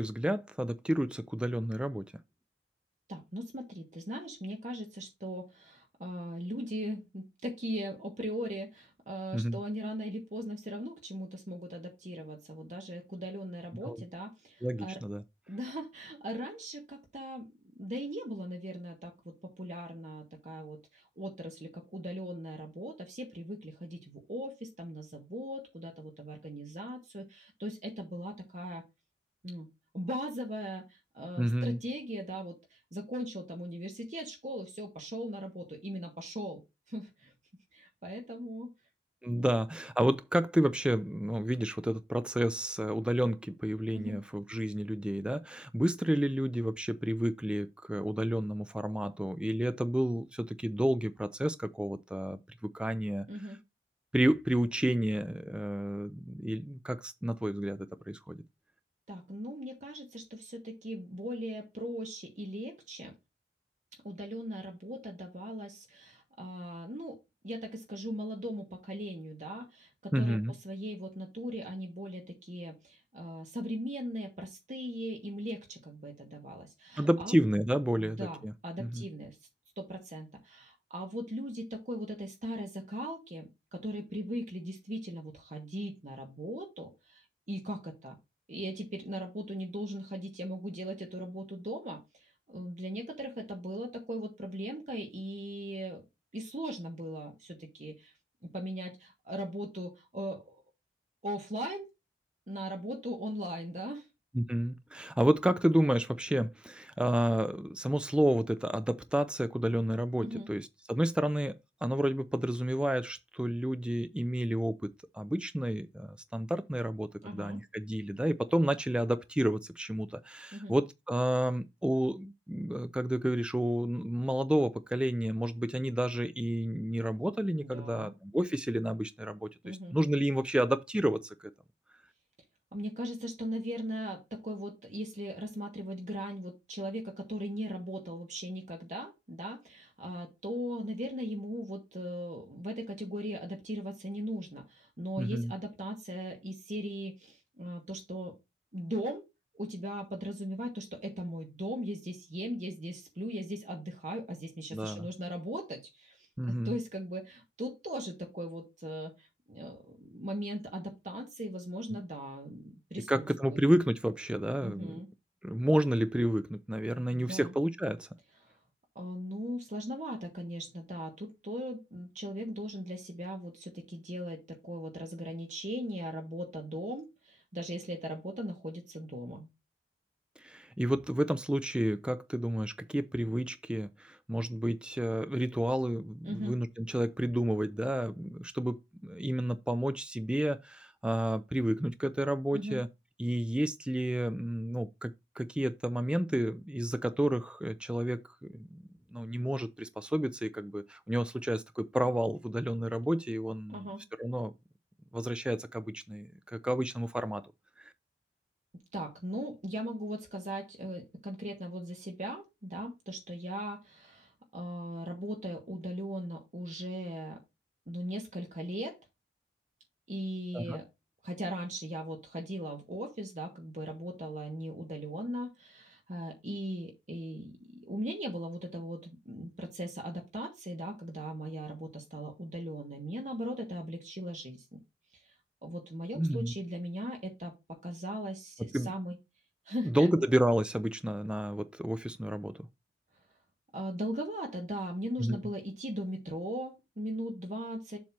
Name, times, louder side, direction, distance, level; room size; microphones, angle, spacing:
voice 1, 0.0-2.1 9.3-9.6 13.9-14.0 14.6-15.2 31.4-31.8 39.2-52.4 52.7-53.3 54.1-58.4 70.1-70.5 77.0-78.5 78.8-79.0 104.3-114.8 115.1-131.3 145.2-145.5 154.7-155.1 156.4-156.7 163.1-164.9 165.4-168.1 180.4-192.9 193.2-203.9 204.2-204.5 205.1-207.4 220.5-220.8 236.2-236.5 238.7-238.9 239.8-242.5 245.2-245.4, right 1 dB, 5° right, 0.4 m, -31 dB
voice 2, 3.1-15.0 15.5-17.5 17.8-28.8 29.4-29.7 29.9-36.6 36.9-37.3 37.7-38.7 39.3-39.5 43.9-44.2 53.3-53.6 59.1-63.1 64.0-67.2 67.4-70.4 70.6-77.3 78.0-79.4 79.8-88.2 88.5-96.0 96.3-98.1 98.4-100.6 101.2-101.9 102.5-104.0 110.2-110.5 117.2-117.6 120.5-120.7 127.6-128.1 129.6-130.0 132.7-148.4 148.7-149.2 149.5-163.2 163.5-163.6 164.6-165.1 167.1-167.5 168.4-168.5 168.9-179.5 186.2-186.5 192.5-192.8 203.7-204.0 208.9-217.4 217.9-219.0 220.1-220.9 221.2-234.8 235.1-235.3 235.6-239.2 239.6-240.1 243.7-248.0, equal, 45° right, 1.4 m, -39 dB
7.2 x 3.0 x 5.9 m
head